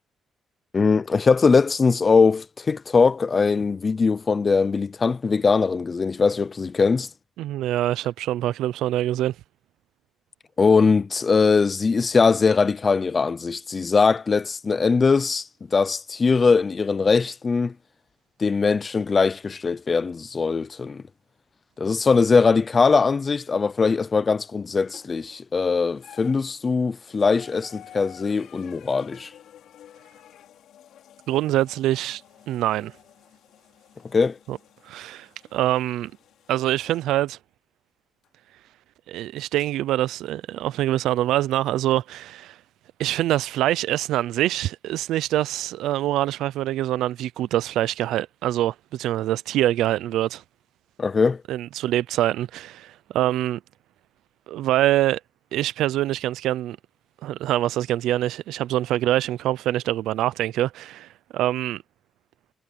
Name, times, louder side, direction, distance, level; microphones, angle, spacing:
voice 1, 0.7-7.1 10.6-17.7 18.4-21.0 21.8-29.3 34.1-34.4 51.0-51.4, left 4 dB, 35° left, 0.6 m, -21 dB
voice 2, 7.4-9.3 31.3-32.2 32.5-32.9 34.5-34.6 34.9-36.1 36.5-37.4 39.1-42.6 43.0-50.4 51.5-53.6 54.5-55.2 55.5-56.8 57.2-61.8, right 14 dB, 85° right, 0.6 m, -24 dB
sound 1, 24.9-25.4 25.9-37.1 38.2-38.3 39.6-39.7, left 10 dB, 75° left, 4.5 m, -51 dB
cardioid pair, 90°, 0 cm